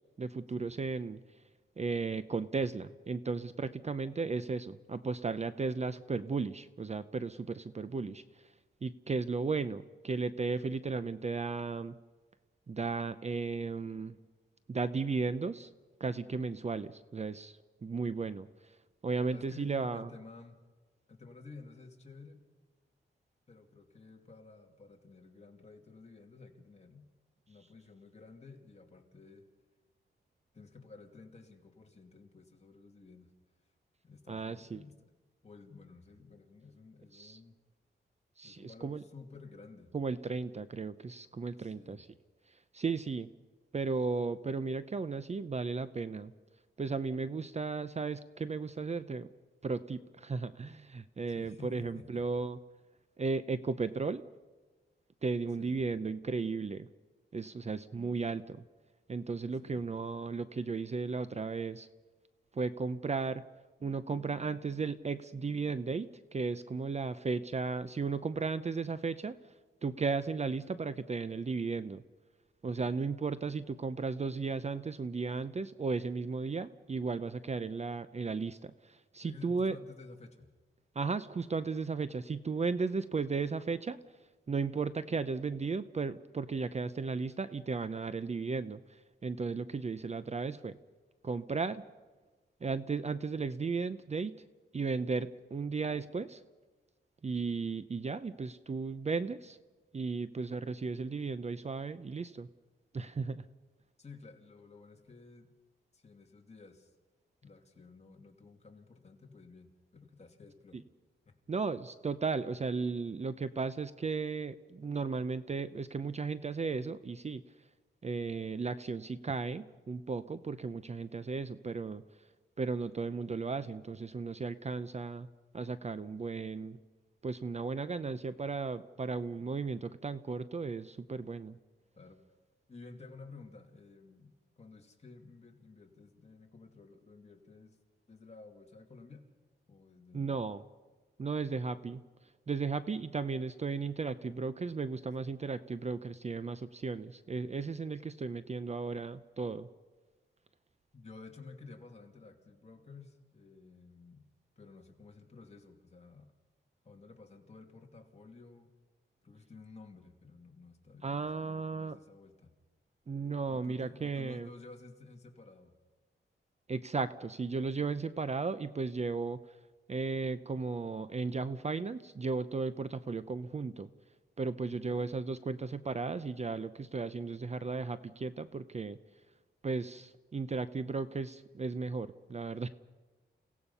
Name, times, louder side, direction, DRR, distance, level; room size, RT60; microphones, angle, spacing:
voice 1, 0.2-1.2 1.8-8.2 8.8-11.9 12.7-14.2 14.7-15.7 16.0-18.5 19.0-20.1 34.3-34.8 37.1-37.4 38.4-39.0 39.9-42.1 42.7-43.3 43.7-46.3 46.8-49.3 49.6-52.6 53.2-54.2 55.2-56.9 57.3-58.6 59.1-61.9 62.5-63.4 63.8-69.4 69.8-72.0 72.6-79.8 81.0-84.0 84.5-88.8 89.2-90.8 91.2-91.8 92.6-94.4 94.7-96.4 97.2-99.6 99.9-102.5 102.9-103.4 111.5-117.4 118.0-122.0 122.6-125.3 125.5-126.8 127.2-131.6 140.1-140.6 141.2-142.0 142.5-149.7 161.0-162.0 163.1-164.5 166.7-169.6 169.9-173.9 174.4-179.0 179.6-182.7, right 4 dB, 35° right, 13 dB, 0.6 m, -35 dB
voice 2, 19.3-20.6 21.1-22.4 23.5-27.1 27.4-29.5 30.5-33.3 34.0-35.1 35.4-37.6 38.4-39.9 41.6-42.0 51.3-52.3 55.6-55.8 59.6-59.9 72.8-73.0 79.2-80.5 104.0-105.5 105.9-106.9 107.4-110.8 111.3-111.4 111.7-111.8 131.9-132.2 132.7-137.8 138.1-139.2 139.7-140.4 150.9-154.2 154.6-156.3 156.8-158.7 159.2-162.5 163.5-165.7 174.7-175.1, left 4 dB, 35° left, 2 dB, 2.7 m, -53 dB
29.5 x 17.0 x 5.6 m, 1.3 s
wide cardioid pair, 115°, 20 cm